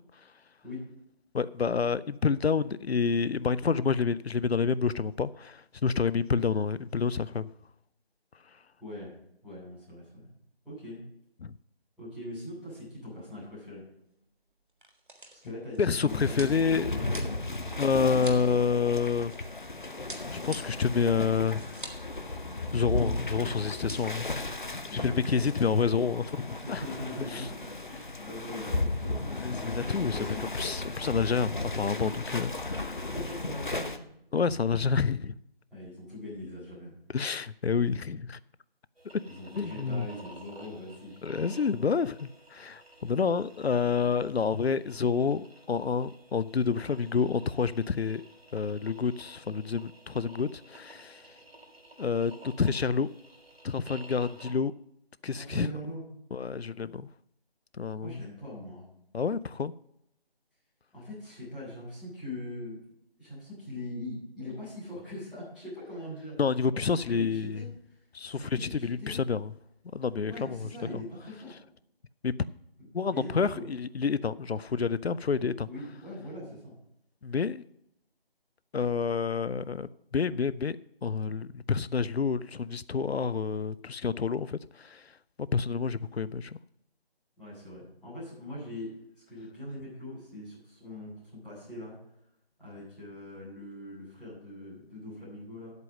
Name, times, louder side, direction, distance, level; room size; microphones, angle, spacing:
voice 1, 1.3-7.5 11.4-11.5 15.8-16.9 17.8-19.3 20.3-21.8 22.7-24.3 24.9-26.8 27.2-27.5 29.4-30.2 30.5-33.1 34.3-35.4 37.1-38.4 39.1-39.2 39.6-40.1 41.2-48.2 48.5-51.3 52.0-53.1 53.6-54.7 55.2-55.7 56.3-57.1 57.8-58.2 59.1-59.7 66.4-67.6 68.1-69.5 69.9-70.7 72.2-72.3 72.9-75.7 77.2-77.6 78.7-80.8 81.0-85.1 85.4-86.6, left 5 dB, 85° left, 0.5 m, -28 dB
voice 2, 8.8-9.1 9.4-10.3 10.6-11.0 12.0-13.8 15.3-17.1 17.6-18.6 24.8-26.1 26.6-30.5 33.1-34.0 35.7-37.0 39.3-41.2 55.3-56.0 58.0-58.8 60.9-62.8 63.2-66.4 66.7-67.7 68.3-69.2 70.3-71.5 72.8-73.6 75.7-76.8 87.4-88.9 89.3-91.9 92.6-95.7, left 1 dB, ahead, 4.5 m, -42 dB
sound 1, 13.1-13.3 13.6-13.7 14.5-19.6 20.1-22.1 22.4-22.5 22.7-23.3 23.6-24.2, right 2 dB, 55° right, 1.7 m, -46 dB
sound 2, 16.1-34.0, left 2 dB, 50° left, 0.9 m, -35 dB
sound 3, 39.0-54.5, right 1 dB, 80° right, 2.8 m, -53 dB
9.2 x 8.2 x 5.2 m
figure-of-eight pair, 165°, 30 cm